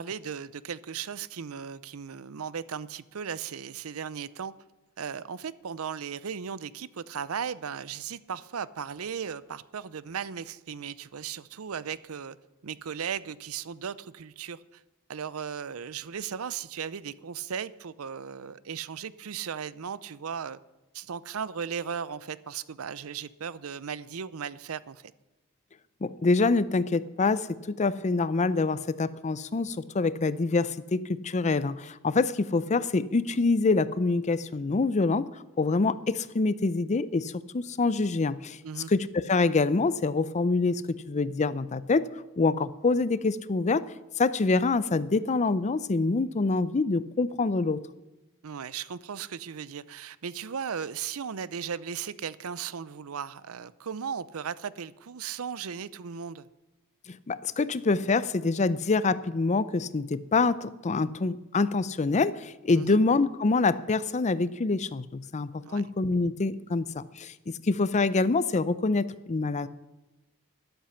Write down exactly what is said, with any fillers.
Parler de de quelque chose qui me qui me m'embête un petit peu là ces ces derniers temps. Heu, en fait, pendant les réunions d'équipe au travail, ben, j'hésite parfois à parler, heu, par peur de mal m'exprimer, tu vois? Surtout avec, heu, mes collègues qui sont d'autres cultures. Alors, heu, je voulais savoir si tu avais des conseils pour, heu, échanger plus sereinement, tu vois? Heu, sans craindre l'erreur en fait, parce que, bah, j'ai j'ai peur de mal dire ou mal faire en fait. Bon, déjà, ne t'inquiète pas, c'est tout à fait normal d'avoir cette appréhension, surtout avec la diversité culturelle, hein. En fait, ce qu'il faut faire, c'est utiliser la communication non violente pour vraiment exprimer tes idées et surtout sans juger, hein. Ce Mmh. que tu peux faire également, c'est reformuler ce que tu veux dire dans ta tête ou encore poser des questions ouvertes. Ça, tu verras, hein, ça détend l'ambiance et montre ton envie de comprendre l'autre. Ouais, je comprends ce que tu veux dire. Mais tu vois, heu, si on a déjà blessé quelqu'un sans le vouloir, heu, comment on peut rattraper le coup sans gêner tout le monde? Bah, ce que tu peux faire, c'est déjà dire rapidement que ce n'était pas un ton un ton intentionnel et Mmh. demande comment la personne a vécu l'échange. Donc, c'est important de Ouais. communiquer comme ça. Et ce qu'il faut faire également, c'est reconnaître une maladresse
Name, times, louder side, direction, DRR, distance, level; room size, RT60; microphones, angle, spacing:
voice 1, 0.0-4.5 5.0-12.4 12.6-14.8 15.1-20.6 20.9-25.0 38.6-38.9 48.4-56.5 62.7-63.0 65.6-65.9, right 7 dB, 75° right, 18 dB, 0.6 m, -36 dB
voice 2, 26.0-35.3 35.6-38.6 38.9-42.1 42.4-43.8 44.2-47.8 57.1-69.7, left 3 dB, 35° left, 17 dB, 0.5 m, -26 dB
13.0 x 11.5 x 5.7 m, 1.1 s
head